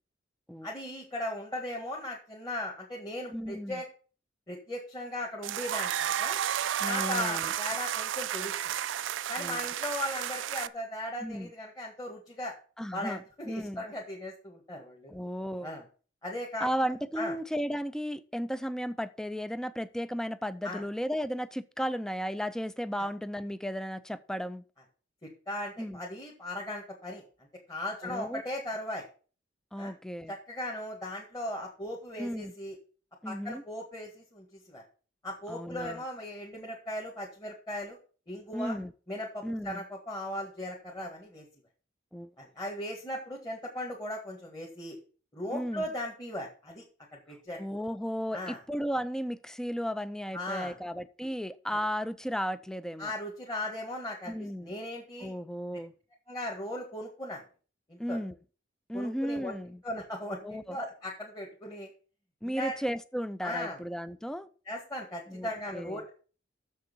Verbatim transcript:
ఓహ్! అది ఇక్కడ ఉండదేమో అని నాకు చిన్న అంటే నేను హ్మ్. ప్రత్యేక్ ప్రత్యక్షంగా అక్కడ ఉండేదాన్ని కాక, నాకు ఆ అవునవును. తేడా కొంచెం తెలుస్తుంది. కానీ మా అవును. ఇంట్లో వాళ్ళందరికీ అంత తేడా హ్మ్. తెలీదు గనక ఎంతో రుచిగా ఆహా! వాళ్ళెంతో హ్మ్. ఇష్టంగా తినేస్తూ ఉంటారు వాళ్ళు. ఓహ్! ఆ! అదే ఆ కాకుండా వంటకం ఆ! చేయడానికి ఎంత సమయం పట్టేది? ఏదన్నా ప్రత్యేకమైన ఆ! పద్ధతులు లేదా ఏదైనా చిట్కాలున్నాయా? ఇలా చేస్తే ఆ! బావుంటుందని మీకేదైనా చెప్పడం? ఆ! చిట్కా అంటే హ్మ్. అది అరగంట పని. అంటే కాల్చడం ఓహ్! ఒకటే తరువాయి. ఆ! ఓకే. చక్కగాను దాంట్లో ఆ పోపు హ్మ్. వేసేసి, ఆ హుహు. పక్కన పోపేసేసి ఉంచేసేవారు. ఆ పోపులో అవునా? ఏమో ఎండుమిరపకాయలు, పచ్చిమిరపకాయలు, ఇంగువ, హ్మ్. మినపప్పు, హ్మ్. శనగపప్పు, ఆవాలు, జీలకర్ర అవన్నీ వేసేవారు. ఓహ్! అది. అవి వేసినప్పుడు చింతపండు కూడా కొంచెం వేసి, హ్మ్. రోట్లో దంపేవారు. అది అక్కడ ప్రత్యేకత. ఓహో! ఆ! ఇప్పుడు అన్ని మిక్సీలు అవన్నీ ఆ! అయిపోయాయి కాబట్టి, ఆ అది. రుచి ఆ రావట్లేదేమో. రుచి రాదేమో అని నాకనిపిస్తుంది. హ్మ్. నేనేంటి ఓహో! ప్రత్యేకంగా రోలు కొనుక్కున్నాను ఇంట్లోని. హ్మ్. హుహు. కొనుక్కుని వంటింట్లో నా ఓహ్! వంటింట్లో అది పక్కన పెట్టుకుని, ఇంకా మీరు చేస్తూ ఆ! ఉంటారా ఇప్పుడు దాంతో? చేస్తాను ఖచ్చితంగాను. ఓకే. రోట్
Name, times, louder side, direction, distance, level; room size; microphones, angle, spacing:
voice 1, 0.6-3.9 4.5-6.4 6.9-8.6 9.3-12.5 12.9-15.2 15.6-15.8 16.2-16.7 17.2-17.3 20.6-20.8 23.0-23.1 25.5-27.2 27.7-29.1 29.8-29.9 30.3-32.8 33.2-34.8 35.2-38.0 38.3-38.8 39.1-41.5 42.4-45.0 45.3-46.8 47.1-47.6 48.3-48.6 50.3-50.8 53.0-55.3 56.3-57.4 57.9-58.2 58.9-59.6 59.8-61.9 62.4-62.7 63.4-63.8 64.7-66.2, left 1 dB, 20° left, 1.7 m, -37 dB
voice 2, 3.3-3.8 6.8-7.5 9.4-9.6 11.2-11.5 12.8-13.8 15.1-15.7 16.6-24.6 25.8-26.0 28.0-28.4 29.7-30.3 32.2-32.5 33.2-33.6 35.5-36.0 38.5-38.9 39.4-39.8 42.1-42.3 45.5-45.8 47.6-53.1 54.3-54.7 55.2-55.9 58.0-58.3 58.9-59.8 60.4-60.8 62.4-64.5 65.3-66.0, equal, 5° left, 0.5 m, -34 dB
sound 1, 5.4-10.7, right 10 dB, 75° right, 0.4 m, -32 dB
7.0 x 6.5 x 6.8 m
head